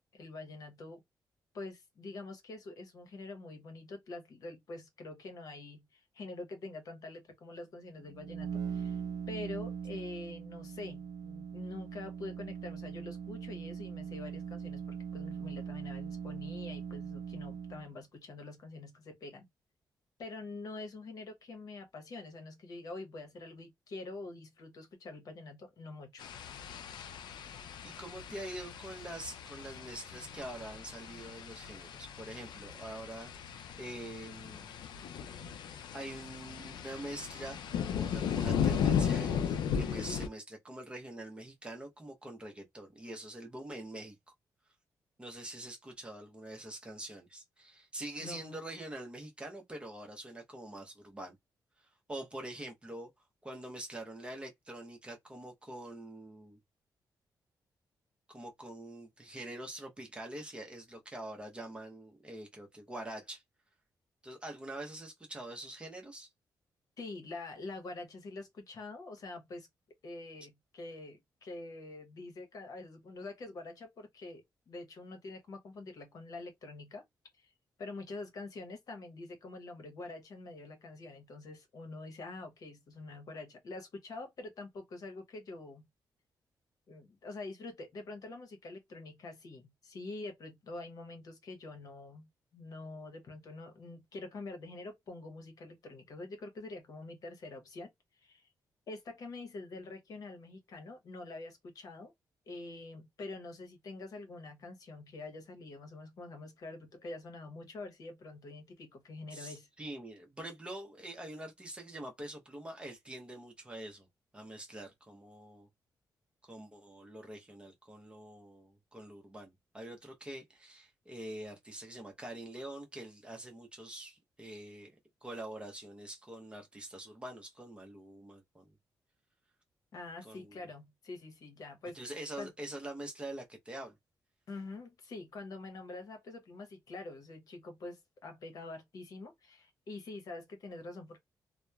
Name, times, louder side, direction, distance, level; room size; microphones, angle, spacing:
voice 1, 0.1-1.0 1.5-9.0 9.3-19.5 20.2-26.3 48.2-48.6 67.0-69.7 70.0-77.0 77.4-77.5 77.8-85.8 86.9-97.9 98.2-98.5 98.9-102.1 102.5-109.7 129.9-132.5 134.5-141.2, left 2 dB, 55° left, 0.9 m, -46 dB
sound 1, 8.0-17.9, right 7 dB, 70° right, 0.3 m, -41 dB
sound 2, 26.2-40.3, left 7 dB, 90° left, 0.4 m, -36 dB
voice 2, 27.8-34.8 35.7-37.6 38.0-44.2 45.2-51.4 52.1-53.1 53.4-56.6 58.3-63.4 64.2-66.3 109.3-114.1 114.3-115.7 116.4-124.9 125.2-128.7 130.2-130.6 131.9-134.0, right 1 dB, 15° right, 0.7 m, -45 dB
2.9 x 2.1 x 2.2 m
wide cardioid pair, 150°, 7 cm